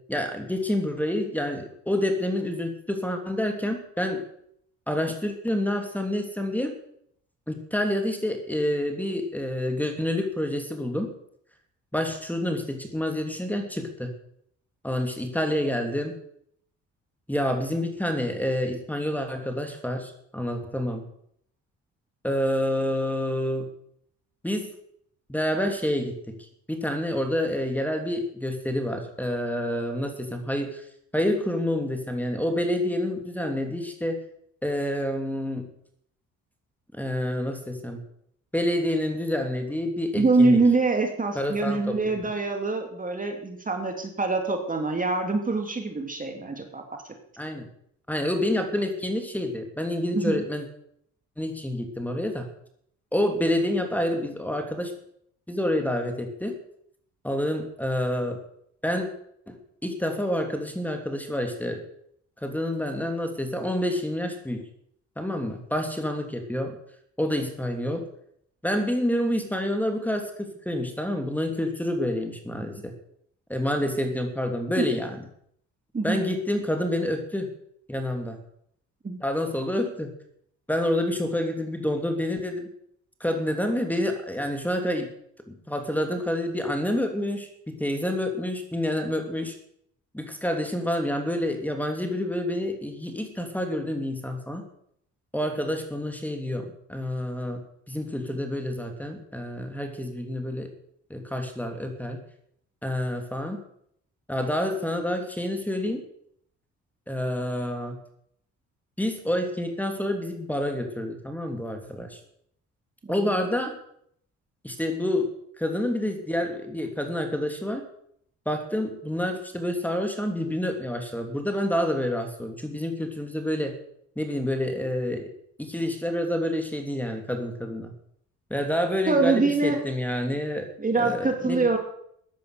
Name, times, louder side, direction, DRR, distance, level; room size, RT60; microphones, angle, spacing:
voice 1, 0.1-4.2 4.9-6.8 7.5-11.1 11.9-14.1 14.8-16.2 17.3-21.1 22.2-23.7 24.4-24.7 25.3-26.2 26.7-30.8 31.1-34.2 34.6-35.7 36.9-38.0 38.5-40.6 41.3-42.2 47.4-47.7 48.1-50.6 51.4-52.5 53.1-54.9 55.5-56.6 57.2-58.4 58.8-59.1 59.5-61.8 62.4-64.6 65.2-66.7 67.2-68.1 68.6-72.9 73.5-75.2 76.0-77.5 77.9-78.4 79.2-80.1 80.7-82.7 83.2-85.1 85.5-89.5 90.1-94.6 95.3-97.6 97.9-100.7 101.1-102.2 102.8-103.6 104.3-106.0 107.1-108.0 109.0-112.2 113.1-113.8 114.6-115.3 115.6-117.9 118.4-123.8 124.2-125.3 125.6-127.9 128.5-130.7 130.9-131.7, left 1 dB, 5° left, 5 dB, 2.9 m, -28 dB
voice 2, 40.1-46.8 50.1-50.4 74.8-74.9 75.9-76.2 79.0-79.2 113.0-113.3 129.1-129.8 130.8-131.8, right 3 dB, 25° right, 4 dB, 2.6 m, -24 dB
14.5 x 10.5 x 6.7 m, 0.69 s
cardioid pair, 90°, 30 cm